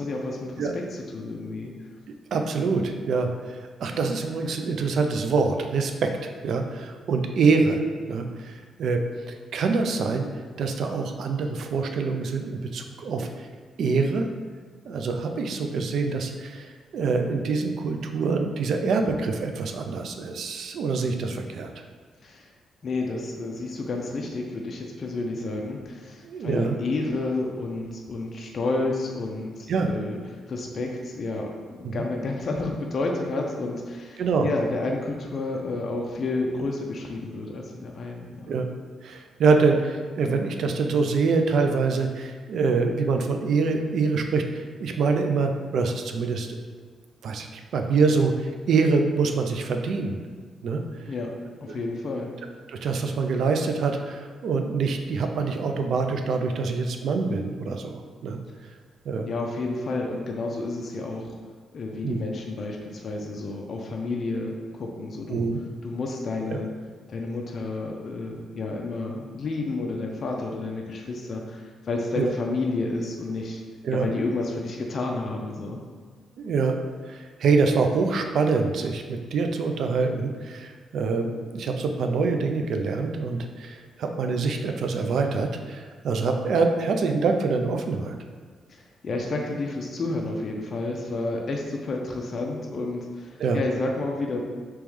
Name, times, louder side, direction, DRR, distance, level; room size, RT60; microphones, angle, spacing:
voice 1, 0.0-1.7 22.2-22.5 22.8-30.2 30.5-38.5 51.1-51.3 51.6-52.3 59.3-61.3 61.7-65.5 65.8-66.7 67.1-73.6 73.9-75.8 88.7-94.4, left 2 dB, 45° left, 0 dB, 0.4 m, -30 dB
voice 2, 2.3-6.1 6.4-7.8 8.1-10.3 10.6-13.5 13.8-14.3 14.9-21.7 26.2-26.8 29.7-29.9 31.8-32.0 34.2-34.5 38.5-38.7 39.0-46.6 47.2-50.2 50.6-50.8 51.7-51.8 52.7-58.4 59.1-59.3 62.0-62.2 65.3-65.6 66.5-66.6 72.2-72.3 73.8-74.1 76.4-76.8 77.1-88.2 93.4-93.6, right 4 dB, 65° right, 5 dB, 0.3 m, -25 dB
3.5 x 3.0 x 3.2 m, 1.5 s
cardioid pair, 115°, 0 cm